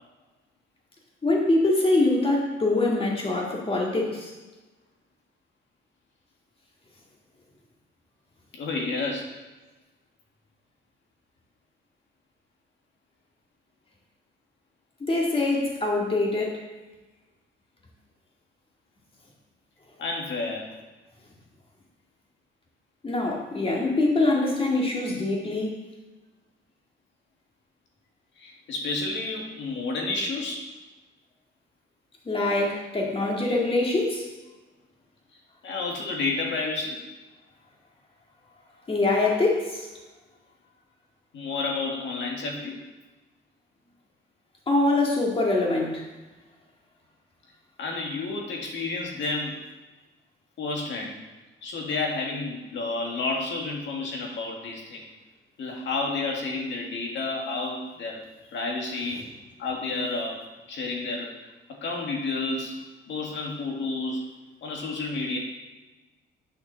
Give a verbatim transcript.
When people say youth are too immature for politics, Oh, yes. they say it's outdated. Unfair. No, young people understand issues deeply. Especially modern issues Like technology regulations, and also the data privacy. A I ethics, More about online safety. all are super relevant. And the youth experience them firsthand. So they are having lo- lots of information about these things. L- How they are sharing their data, how their privacy, how they are uh, sharing their account details, personal photos on the social media.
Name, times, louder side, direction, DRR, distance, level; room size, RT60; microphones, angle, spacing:
voice 1, 1.2-4.3 15.0-16.6 23.0-25.8 32.3-34.2 38.9-39.9 44.7-46.0, left 2 dB, 30° left, -2 dB, 2.1 m, -24 dB
voice 2, 8.5-9.3 20.0-20.7 28.4-30.6 35.6-37.0 41.3-42.8 47.8-49.6 50.6-51.2 51.6-55.1 55.6-58.2 58.5-59.2 59.6-60.4 60.7-61.5 61.8-62.8 63.1-64.3 64.6-65.4, left 3 dB, 70° left, 0 dB, 1.9 m, -30 dB
8.7 x 6.1 x 4.0 m, 1.2 s
cardioid pair, 90°, 20 cm